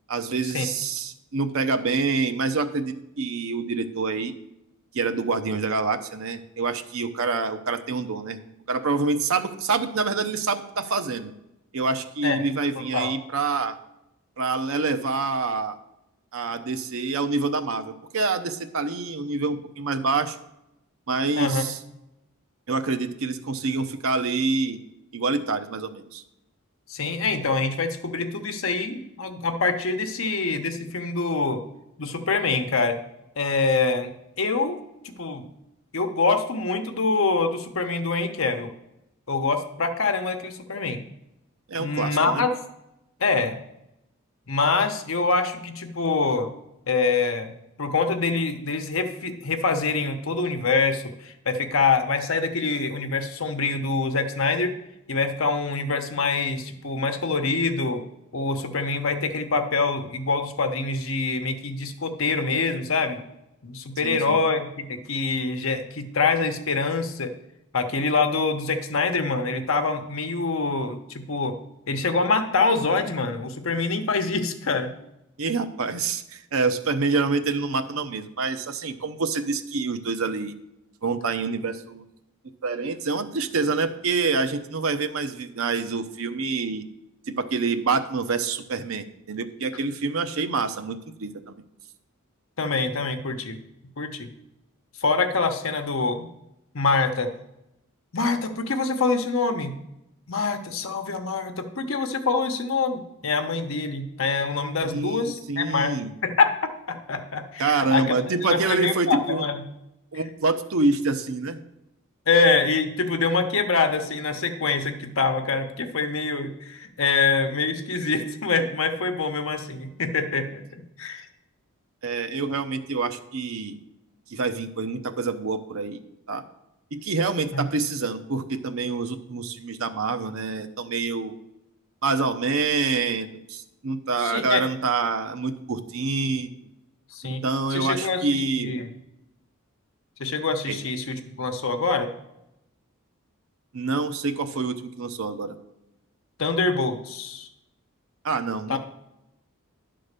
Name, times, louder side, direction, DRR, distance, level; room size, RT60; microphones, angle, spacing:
voice 1, 0.1-4.3 4.9-8.4 8.7-11.3 11.7-13.7 14.4-15.8 16.3-20.4 21.1-21.8 22.7-24.8 25.1-26.2 41.7-42.4 64.0-64.4 75.4-80.5 81.0-82.0 82.6-86.8 87.3-91.6 104.8-106.1 107.6-109.4 110.1-111.6 122.0-123.8 124.3-126.0 126.3-126.4 126.9-131.4 132.0-136.5 137.2-138.7 140.7-140.8 143.7-145.5 148.2-148.8, right 4 dB, 70° right, 9 dB, 0.7 m, -26 dB
voice 2, 26.9-31.6 32.0-33.0 33.4-34.1 34.4-34.8 35.0-35.4 35.9-38.7 39.3-41.0 41.8-42.5 43.2-43.6 44.5-46.5 46.9-47.5 47.8-54.8 55.1-58.0 58.3-63.2 63.6-67.3 67.7-71.6 71.9-74.9 92.6-93.6 94.0-94.3 95.0-96.3 96.7-97.3 98.1-99.7 100.3-105.9 106.2-108.1 108.5-109.6 112.3-121.3 127.5-127.7 134.2-134.6 137.1-137.4 137.7-138.9 140.2-142.1 146.4-147.5 148.7-148.8, left 4 dB, 65° left, 6 dB, 0.9 m, -25 dB
11.0 x 3.9 x 6.6 m, 0.88 s
head